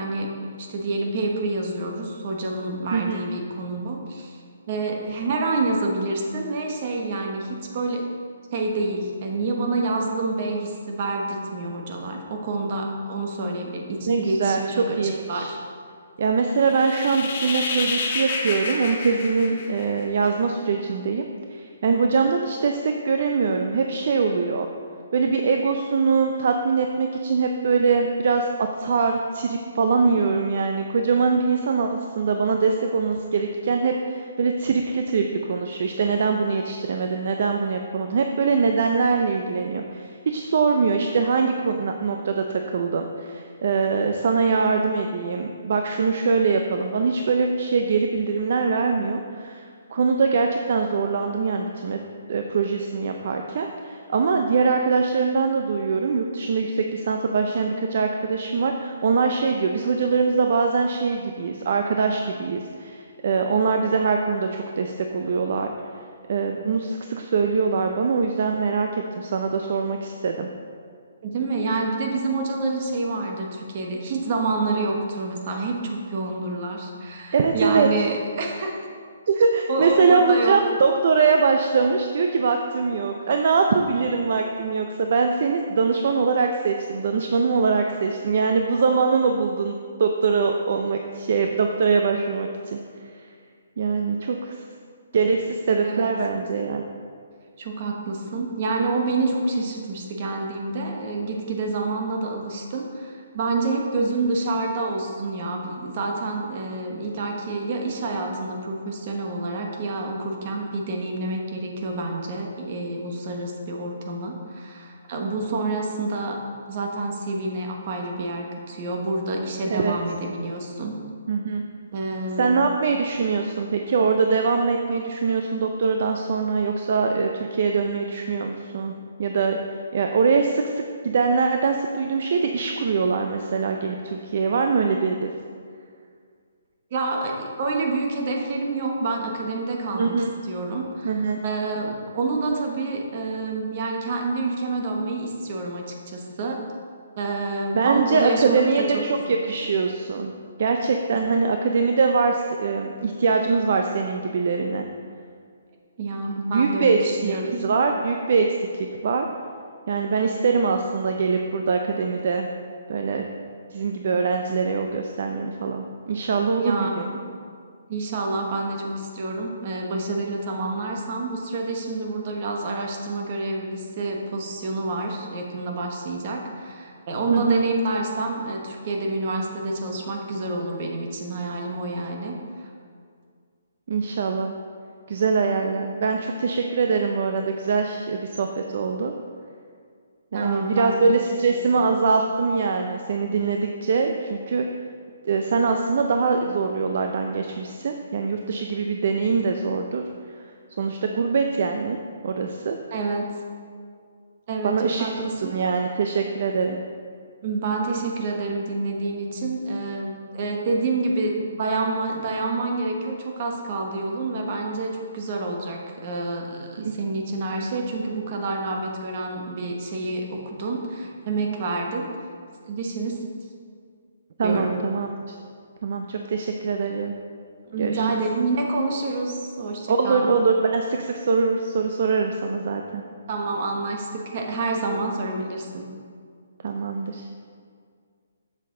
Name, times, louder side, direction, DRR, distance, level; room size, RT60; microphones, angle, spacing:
voice 1, 0.0-4.4 4.7-8.0 8.5-15.0 15.3-15.6 71.2-78.9 79.7-80.6 95.8-96.1 97.6-116.4 116.7-121.0 121.9-122.7 136.9-140.1 140.4-141.2 141.4-146.6 147.2-148.9 149.3-149.4 151.1-151.2 156.0-157.6 166.6-167.1 167.9-182.4 190.3-191.1 191.5-192.0 202.9-203.3 204.5-205.5 207.4-222.1 222.7-223.3 224.4-224.7 227.7-230.3 233.3-235.9, right 3 dB, 40° right, 1 dB, 1.1 m, -28 dB
voice 2, 14.1-15.5 16.2-24.7 25.1-49.7 49.9-52.0 52.3-65.7 66.3-70.5 77.3-77.9 79.3-92.8 93.8-94.6 95.1-96.9 119.7-120.0 121.3-121.6 122.4-135.3 139.9-140.3 141.0-141.4 147.7-150.3 150.6-154.9 156.4-159.3 159.9-162.5 162.9-163.3 163.7-167.1 177.3-177.6 183.9-184.5 185.1-189.1 190.3-194.7 195.2-200.0 200.4-200.5 200.8-202.0 202.2-202.8 204.6-205.1 205.4-206.8 216.8-216.9 224.4-225.3 225.8-227.1 227.8-228.1 229.9-233.0 236.6-237.2, right 5 dB, 55° right, 4 dB, 0.5 m, -23 dB
sound 1, 16.6-20.2, left 3 dB, 45° left, 1.5 m, -29 dB
7.3 x 6.6 x 3.8 m, 2.1 s
hypercardioid pair, 160°, 0 cm